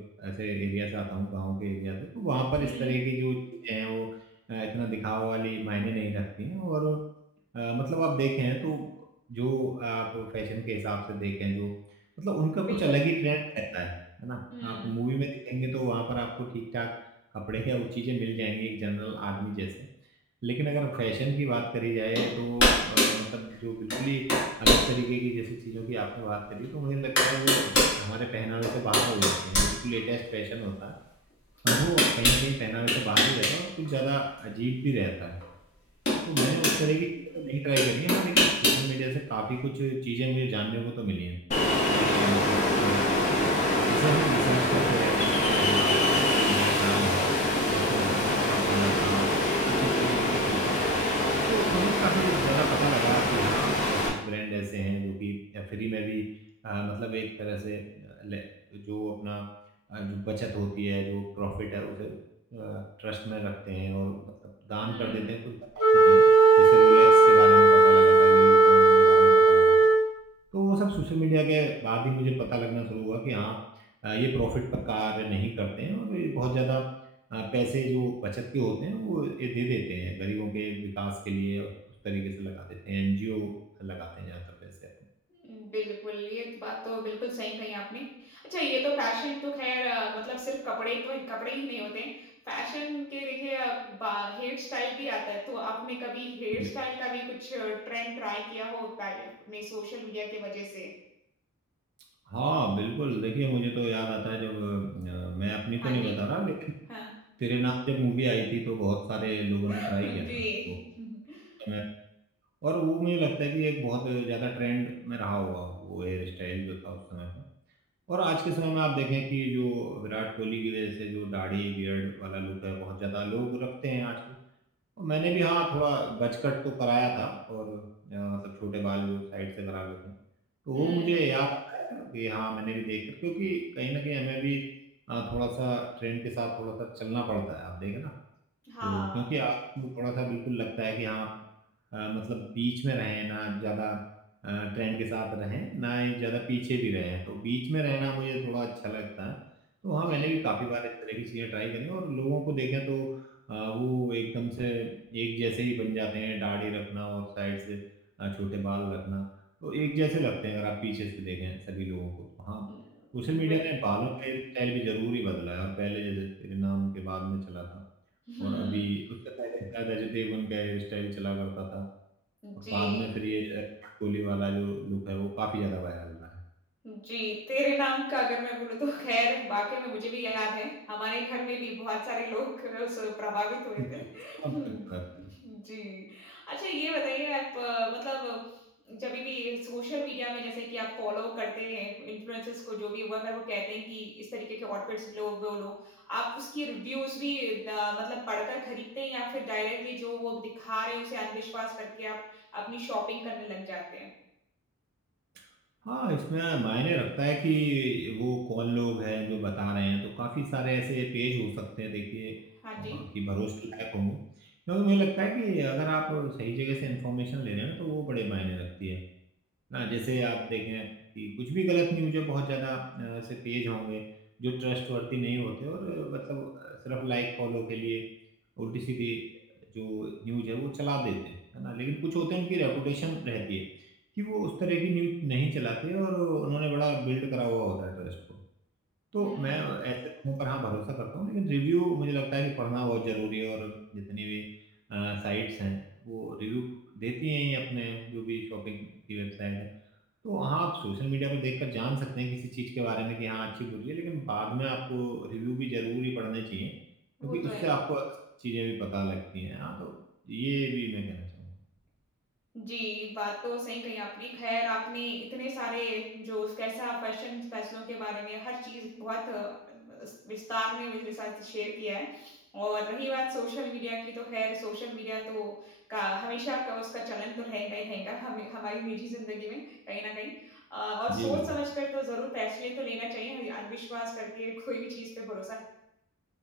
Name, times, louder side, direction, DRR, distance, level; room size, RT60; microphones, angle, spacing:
voice 1, 0.0-3.4 3.6-4.1 4.5-7.0 7.5-8.9 9.3-11.7 12.2-13.4 13.7-13.9 14.2-16.9 17.5-19.9 20.4-24.2 24.6-30.9 31.6-35.4 36.3-37.1 37.3-41.3 41.9-43.4 43.8-47.3 47.7-50.8 51.5-56.2 56.6-58.4 58.7-59.4 59.9-62.2 62.5-64.3 64.7-66.2 66.6-69.7 70.5-73.6 74.0-76.8 77.3-81.7 82.0-83.5 83.8-84.7 96.6-96.7 102.3-106.5 107.4-110.3 110.7-110.8 111.6-111.8 112.6-117.4 118.1-124.4 125.0-130.1 130.7-134.6 135.1-138.1 138.8-141.3 141.9-144.0 144.4-149.4 149.8-153.1 153.5-157.8 158.2-159.3 159.6-162.6 163.1-167.8 168.4-169.0 169.4-171.9 172.6-176.3 184.4-184.5 184.9-185.0 205.9-212.3 212.8-214.2 214.7-219.0 219.7-220.8 221.2-224.0 224.4-228.0 228.6-229.2 229.7-233.6 234.2-238.1 239.1-239.9 240.2-244.4 244.9-245.8 246.0-246.6 246.9-248.8 249.1-249.7 250.2-256.7 257.2-258.0 258.4-259.9 260.3-261.5 281.2-281.4, right 3 dB, 45° right, 2 dB, 0.3 m, -31 dB
voice 2, 2.6-2.9 12.6-13.0 14.5-14.9 36.3-36.9 64.8-65.3 85.3-100.9 105.8-106.1 106.9-107.1 109.7-111.6 130.7-131.2 138.7-139.3 149.9-150.3 162.7-162.9 163.1-163.6 168.3-168.8 172.4-173.1 176.8-184.9 185.2-188.5 188.8-204.1 212.6-213.0 239.2-239.6 257.2-257.6 262.5-285.6, equal, 10° left, -6 dB, 0.9 m, -35 dB
sound 1, 22.1-22.3 22.6-23.2 23.9-24.0 24.3-24.9 25.4-25.5 26.6-26.7 27.2-28.0 28.6-30.3 31.7-32.4 32.9-33.5 33.8-34.0 35.4-35.5 36.1-36.8 37.8-38.8, left 1 dB, 50° left, 1.1 m, -23 dB
Ocean, 41.5-54.1, left 1 dB, 30° left, 0.5 m, -25 dB
Wind instrument woodwind instrument, 65.8-70.2, right 3 dB, 75° left, 0.6 m, -17 dB
5.0 x 2.6 x 2.3 m, 0.77 s
head